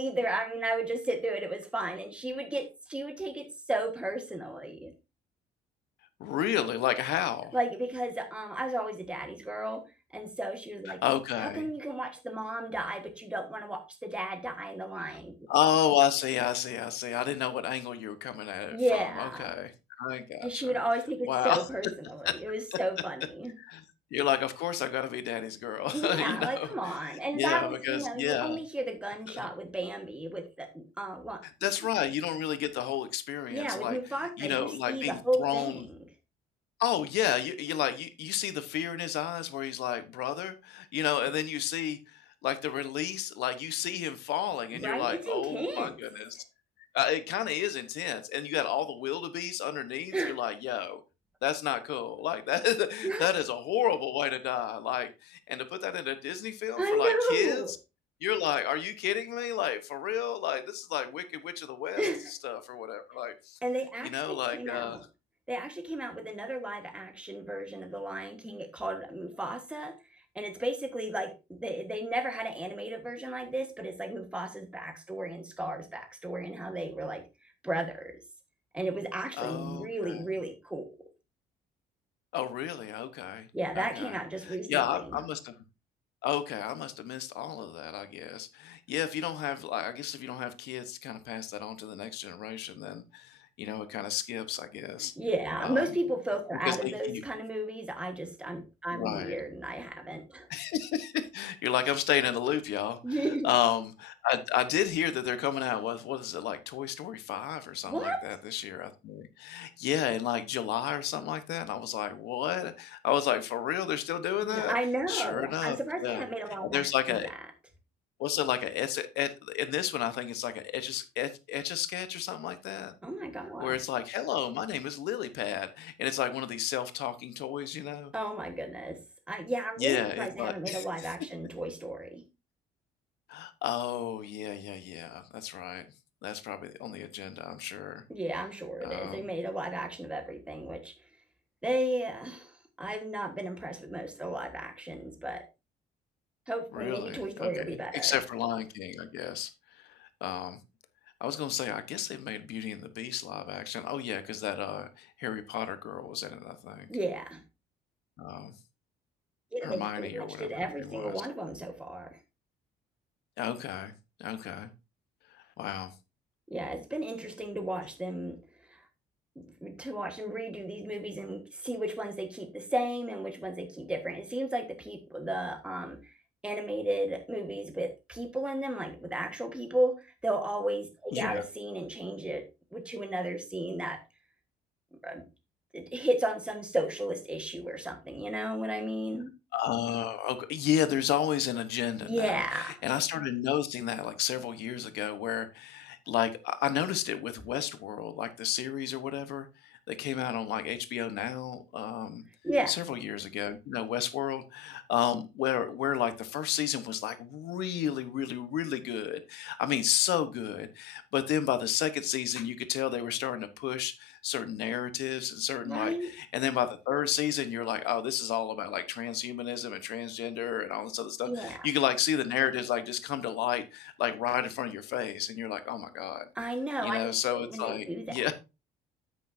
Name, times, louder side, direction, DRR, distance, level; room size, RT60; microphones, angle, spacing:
voice 1, 0.0-4.9 7.5-9.8 10.1-11.0 11.4-15.3 18.7-19.5 20.4-23.5 25.9-31.4 33.5-35.9 44.7-45.9 50.1-50.4 53.0-53.3 56.8-57.7 62.0-62.3 63.6-65.0 65.5-77.2 77.6-78.2 78.7-80.9 83.5-85.2 95.0-100.5 103.0-103.5 107.9-108.2 114.4-117.2 123.0-123.7 128.1-129.0 129.3-132.2 138.1-140.9 141.6-142.5 142.8-145.4 146.5-148.1 156.9-157.4 159.5-162.2 166.5-168.4 168.7-168.8 169.3-176.1 176.4-182.4 182.7-184.0 185.0-185.2 185.7-189.3 192.0-192.7 202.4-202.7 215.7-216.1 221.3-221.7 226.3-228.2, right 1 dB, 5° right, 5 dB, 1.4 m, -34 dB
voice 2, 6.2-7.6 10.9-11.7 15.1-15.2 15.5-19.7 20.0-20.7 21.2-21.6 22.2-22.4 22.7-22.8 23.6-23.8 24.1-28.6 29.3-29.5 31.4-34.0 34.4-35.8 36.8-46.4 46.9-51.0 51.4-57.6 58.2-62.0 62.3-63.6 64.0-65.0 79.4-80.2 82.3-83.5 83.7-84.2 84.5-85.5 86.2-95.1 95.6-95.9 96.6-97.2 98.9-99.4 100.5-114.7 115.1-116.2 116.7-117.3 118.2-122.9 123.6-128.1 129.8-131.1 133.3-135.8 136.2-138.0 138.8-139.3 146.7-149.5 150.0-150.6 151.2-156.9 158.2-158.5 159.6-160.5 160.8-161.2 163.4-163.9 164.2-164.7 165.6-165.9 181.1-181.4 189.5-202.2 202.7-226.3 226.8-228.3, left 12 dB, 80° left, 11 dB, 1.1 m, -32 dB
9.4 x 8.3 x 2.7 m, 0.26 s
cardioid pair, 110°, 17 cm